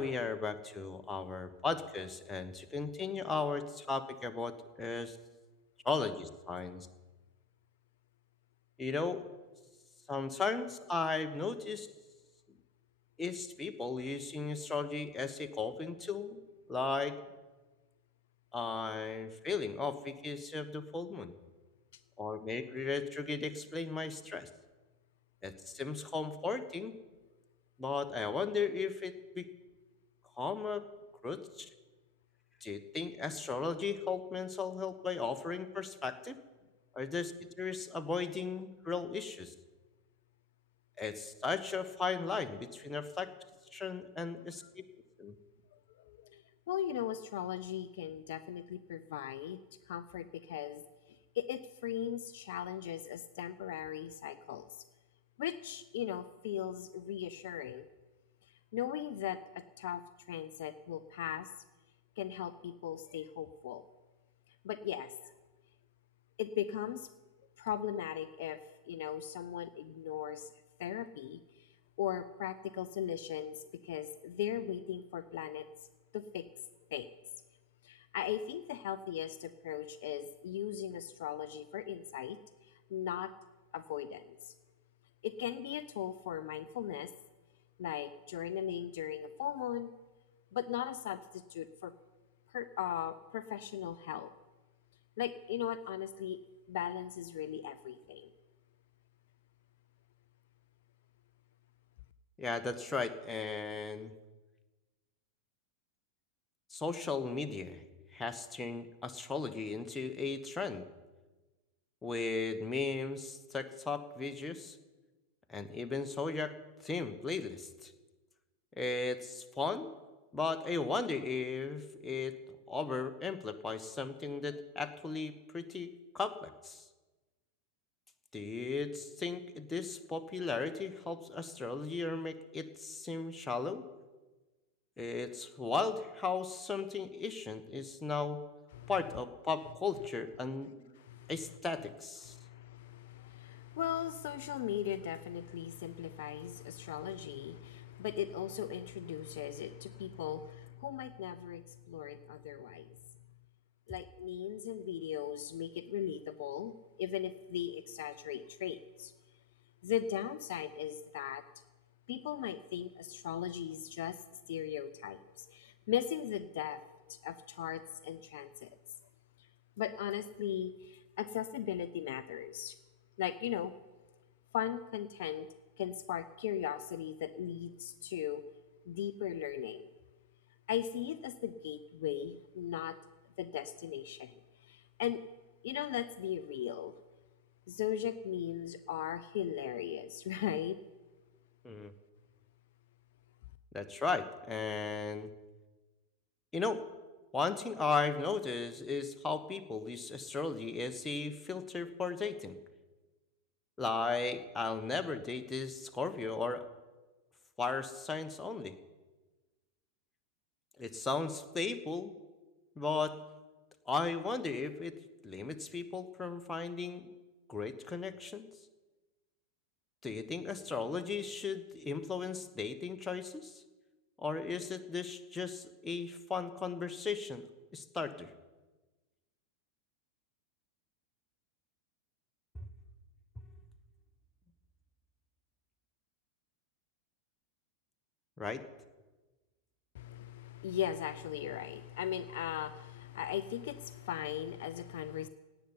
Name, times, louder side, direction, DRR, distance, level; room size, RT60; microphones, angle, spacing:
voice 1, 0.0-5.2 5.8-6.9 8.8-9.3 10.1-11.9 13.2-16.4 16.7-17.1 18.5-21.4 22.2-24.5 25.4-26.9 27.8-29.5 30.4-30.8 31.2-31.7 32.6-36.4 36.9-39.5 41.0-43.3 43.7-44.9 45.2-45.3 102.4-104.1 106.7-107.8 108.1-110.9 112.0-114.8 115.5-116.5 116.8-117.9 118.8-119.9 120.3-122.3 122.7-126.8 128.3-133.8 135.0-138.4 138.9-140.9 141.3-142.4 191.6-191.9 193.7-195.3 196.5-196.8 197.3-202.6 203.8-206.7 207.6-208.7 210.8-212.1 212.8-213.1 213.9-215.0 215.2-217.1 217.5-218.5 220.0-223.6 224.2-227.4 227.7-228.3 238.4-238.6, left 4 dB, 15° left, 7 dB, 1.2 m, -36 dB
voice 2, 46.1-46.4 46.7-49.6 49.9-50.8 51.3-54.7 55.4-57.9 58.7-60.0 60.3-61.5 62.2-63.8 64.6-65.3 66.4-67.1 67.6-68.6 68.9-70.5 70.8-71.4 72.0-75.7 76.1-76.5 76.9-77.1 77.8-82.4 82.9-83.3 83.7-84.5 85.2-87.1 87.8-89.9 90.5-91.9 92.5-94.3 95.2-96.4 96.7-98.3 138.7-138.9 141.0-141.3 142.3-152.9 153.9-156.7 157.0-159.1 159.8-161.4 162.1-164.2 164.5-166.8 167.1-168.7 169.8-172.7 173.2-173.7 174.5-175.5 175.8-178.4 178.9-179.9 180.7-183.0 183.4-184.3 184.7-185.2 185.6-186.9 187.7-190.8 239.9-245.3, left 11 dB, 55° left, 13 dB, 0.5 m, -38 dB
17.5 x 6.9 x 9.6 m, 1.2 s
figure-of-eight pair, 90°, 0 cm